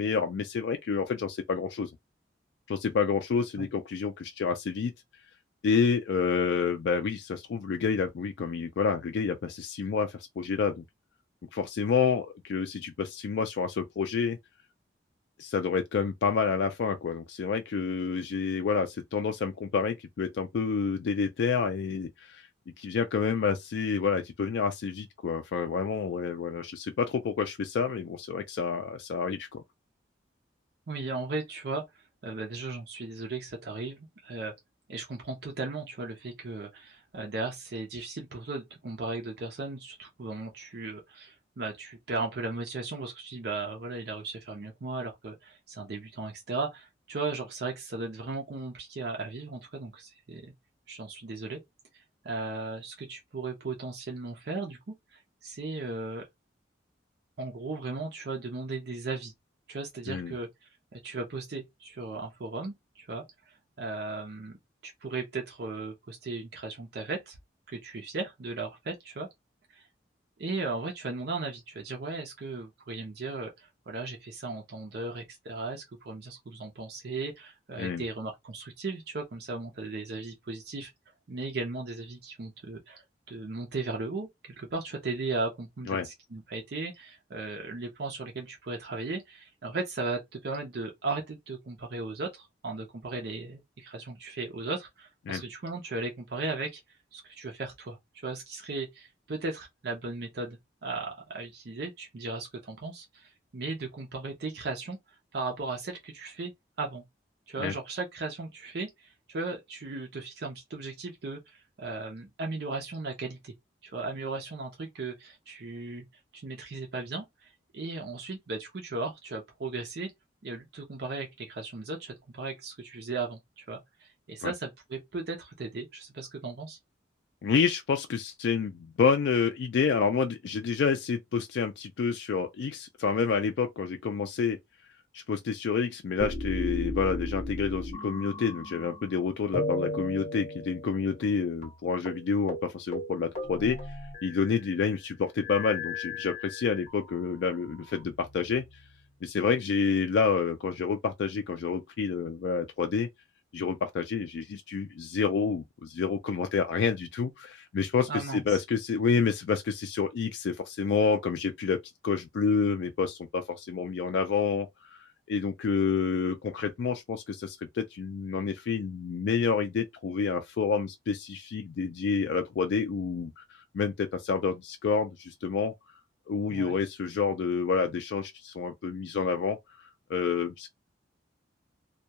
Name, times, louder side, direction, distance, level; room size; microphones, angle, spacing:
voice 1, 0.0-1.9 2.7-4.9 5.6-10.8 11.5-14.4 15.4-22.5 22.8-29.6 60.1-60.3 77.8-78.0 85.9-86.1 95.3-95.4 107.6-107.7 124.4-124.5 127.4-134.6 135.1-143.8 144.2-148.6 149.2-153.1 153.5-175.7 176.3-180.7, left 5 dB, 70° left, 0.3 m, -29 dB
voice 2, 30.9-34.5 34.9-50.5 50.9-51.6 51.9-56.3 57.4-59.3 59.7-60.5 60.9-64.6 64.8-67.4 67.7-69.3 69.7-69.9 70.4-80.9 81.3-96.8 97.1-98.0 98.2-105.0 105.3-106.5 106.8-107.0 107.5-113.5 113.8-116.0 116.3-120.1 120.4-126.8 158.1-158.6 176.5-176.7, right 3 dB, 60° right, 0.5 m, -36 dB
sound 1, 136.2-139.1 139.5-141.4 141.6-141.7 142.0-142.2 142.5-142.7 142.9-144.6 145.4-147.0 147.7-148.6, left 2 dB, 40° left, 1.1 m, -35 dB
2.2 x 2.2 x 2.7 m
head